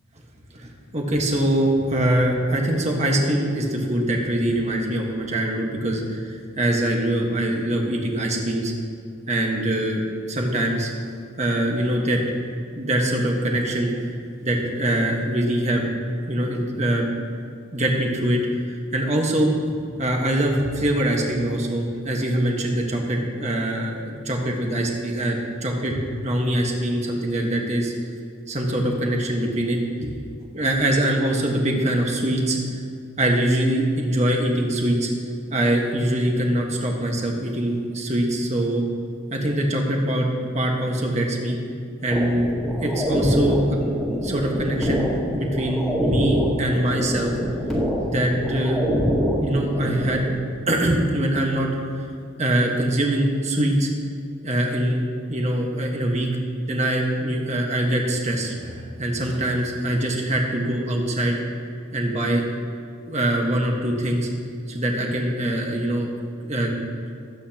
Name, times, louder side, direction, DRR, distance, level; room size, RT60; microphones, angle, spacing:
voice 1, 0.5-8.7 9.3-10.0 10.3-10.9 11.4-12.2 12.7-14.1 14.4-15.9 16.3-17.0 17.7-19.5 19.9-27.9 28.5-30.1 30.5-32.8 33.2-35.1 35.5-38.8 39.3-40.3 40.5-41.6 42.0-42.5 42.8-43.6 44.2-47.4 48.0-48.8 49.4-50.2 50.7-51.7 51.9-52.0 52.4-53.9 54.4-56.3 56.7-61.4 61.9-62.4 63.1-64.3 64.7-66.1 66.5-66.7, right 1 dB, 35° right, 0 dB, 1.5 m, -23 dB
sound 1, 42.1-50.3, equal, ahead, 2.0 m, -25 dB
21.0 x 8.4 x 3.0 m, 2.3 s
head